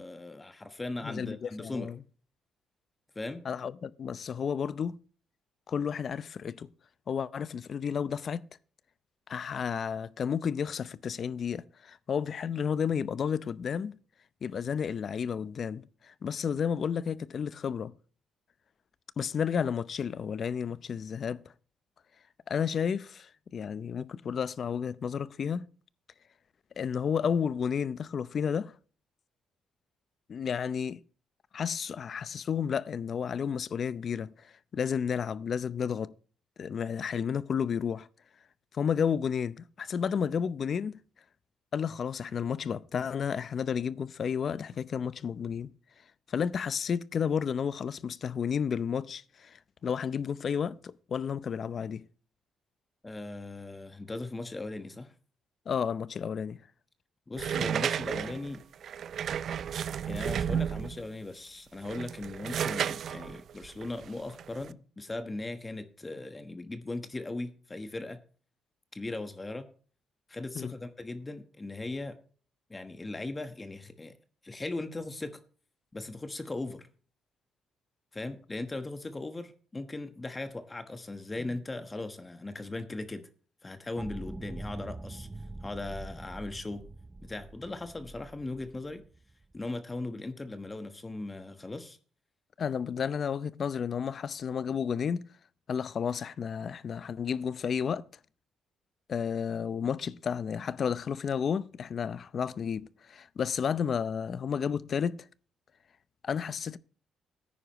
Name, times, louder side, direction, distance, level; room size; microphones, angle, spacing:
voice 1, 0.0-1.9 3.1-3.4 53.0-55.1 57.3-58.6 60.0-68.2 68.9-69.7 70.3-72.2 72.7-74.2 74.4-75.4 75.9-76.9 78.1-83.3 83.6-85.3 85.6-86.8 87.2-89.0 89.5-92.0, left 2 dB, 20° left, 1.2 m, -38 dB
voice 2, 1.0-2.0 3.4-5.0 5.7-6.7 7.1-8.4 9.3-14.0 14.4-17.9 19.2-21.4 22.5-25.6 26.8-28.7 30.3-31.0 31.5-34.3 34.7-36.1 36.6-38.1 38.7-40.9 41.7-45.7 46.3-52.0 55.7-56.6 70.5-70.7 92.6-95.2 95.7-98.1 99.1-105.3 106.2-106.8, left 7 dB, 50° left, 0.6 m, -32 dB
sound 1, 57.4-61.0 61.7-64.7, right 8 dB, 60° right, 0.4 m, -33 dB
sound 2, 84.0-89.7, right 2 dB, 20° right, 0.7 m, -44 dB
14.5 x 9.8 x 3.1 m
cardioid pair, 90°, 0 cm